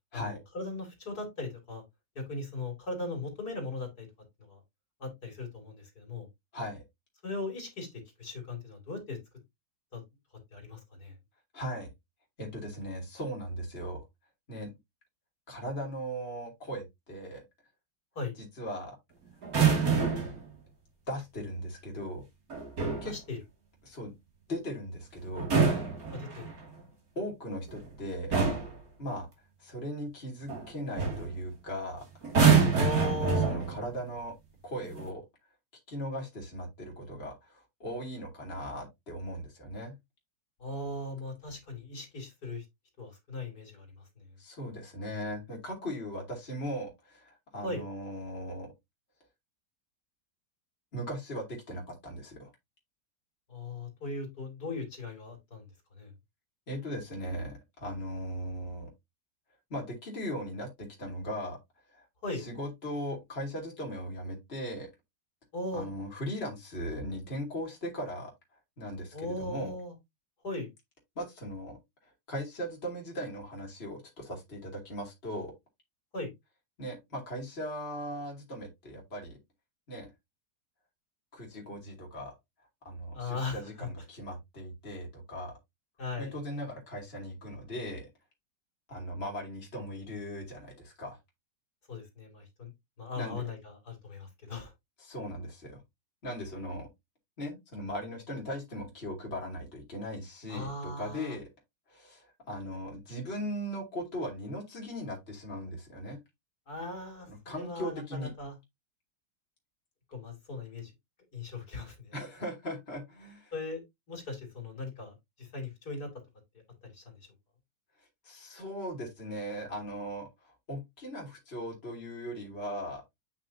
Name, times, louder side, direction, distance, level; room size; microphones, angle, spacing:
voice 1, 0.1-1.8 2.1-4.1 4.5-4.6 5.0-6.3 7.2-9.2 9.9-10.0 10.5-11.1 18.1-18.3 23.0-23.4 26.1-26.5 32.7-33.6 40.6-42.6 43.0-43.9 44.2-44.3 47.6-47.8 53.5-55.7 55.9-56.1 62.2-62.4 65.5-65.9 69.1-69.9 70.4-70.7 76.1-76.3 83.1-83.9 86.0-86.3 91.9-92.7 93.0-94.7 100.5-101.4 106.7-108.6 110.1-110.9 111.3-112.1 113.5-113.8 114.1-116.1 116.9-117.1, left 2 dB, 60° left, 3.2 m, -38 dB
voice 2, 6.5-6.8 11.5-11.9 12.4-14.1 14.5-14.7 15.5-17.4 18.4-19.0 19.8-20.3 21.1-22.2 23.0-23.1 23.8-24.1 24.5-25.5 27.2-28.3 29.0-29.3 29.6-32.0 33.0-34.3 34.6-35.2 35.9-39.9 44.4-48.7 50.9-52.5 56.7-58.9 59.7-61.6 61.9-62.0 62.3-64.9 65.7-68.3 68.8-69.7 71.2-71.8 72.3-75.5 76.8-79.4 79.9-80.1 81.3-82.3 82.8-85.5 86.2-88.1 88.9-91.2 93.2-93.5 95.0-95.8 96.2-96.9 97.4-101.5 101.9-106.2 107.3-108.3 112.1-113.5 118.2-123.0, equal, 35° left, 2.6 m, -38 dB
Trash can falling over - multiple times - Mülltonne umkippen, 19.4-20.4 22.5-23.1 25.3-26.6 27.7-27.9 28.3-28.8 30.5-30.7 31.0-31.3 32.2-33.9 34.8-35.1, right 5 dB, 55° right, 2.7 m, -26 dB
8.1 x 5.7 x 2.7 m
omnidirectional pair, 1.9 m